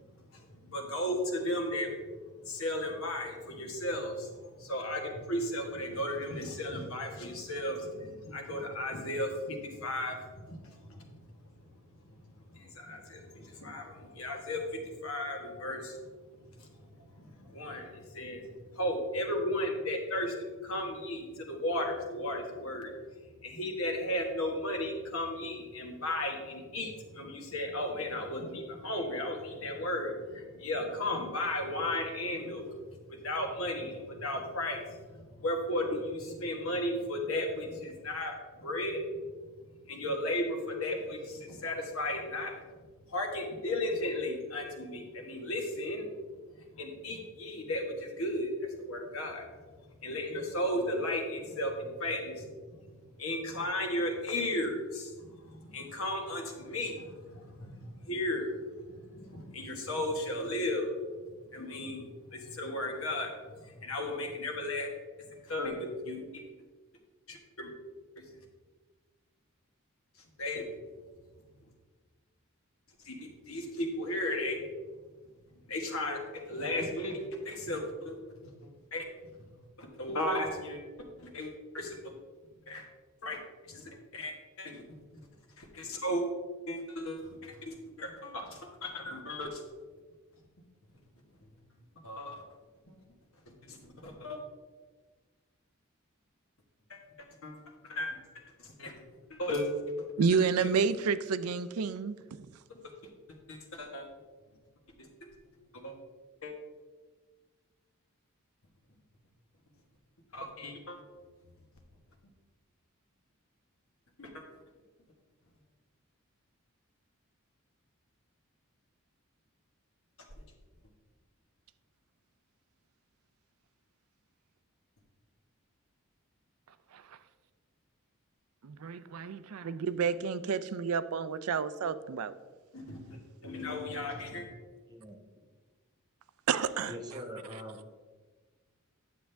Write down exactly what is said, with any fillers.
But go to them that sell and buy for yourselves. So I get a precept where they go to them that sell and buy for yourselves. I go to Isaiah fifty-five. It's Isaiah fifty-five. Yeah, Isaiah fifty-five, verse one. It says, "Ho, everyone that thirsteth, come ye to the waters." The water is the word. "And he that hath no money, come ye and buy and eat." Remember you said, "Oh man, I wasn't even hungry. I was eating that word." Yeah, come, buy wine and milk without money, without price. Wherefore do you spend money for that which is not bread, and your labor for that which satisfies not? Hearken diligently unto me. That means listen and eat ye that which is good. That's the word of God. And let your souls delight itself in fatness. Incline your ears and come unto me. Hear, and your soul shall live. I mean, listen to the word of God. And I will make an everlasting covenant with you. They, see, these people here, they they trying to get the last minute themselves. The wise, you know, they personal, right? And so, verse, uh, you in the matrix again, King. Break while he trying to get back in, catch me up on what y'all was talking about. Let me know when y'all get here. Yes, sir. Um,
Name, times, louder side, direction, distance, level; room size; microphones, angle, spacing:
voice 1, 0.0-2.0 2.2-12.2 12.5-16.1 16.5-39.5 39.8-42.5 43.1-46.1 46.5-49.6 50.0-52.8 53.1-61.0 61.5-64.9 65.3-66.5 67.3-67.7 68.1-68.2 70.4-70.7 71.6-71.7 73.0-74.6 75.7-78.2 78.4-79.1 79.4-79.5 79.8-80.8 81.2-82.1 82.7-82.9 83.2-84.8 85.6-86.2 86.7-89.6 92.0-92.4 92.9-93.0 93.6-94.4 96.9-97.6 97.8-98.9 99.3-99.7 100.4-100.8 102.7-102.9 103.5-104.0 105.0-105.1 105.7-105.9 106.4-106.5 110.3-111.0 114.2-114.4 132.7-134.5, left 1 dB, 70° left, 1.5 m, -35 dB
voice 2, 100.2-102.5 126.9-127.0 128.6-132.4 136.5-136.9, right 5 dB, 85° right, 0.4 m, -30 dB
voice 3, 136.9-137.9, equal, 20° right, 1.1 m, -43 dB
9.5 x 7.4 x 3.4 m
head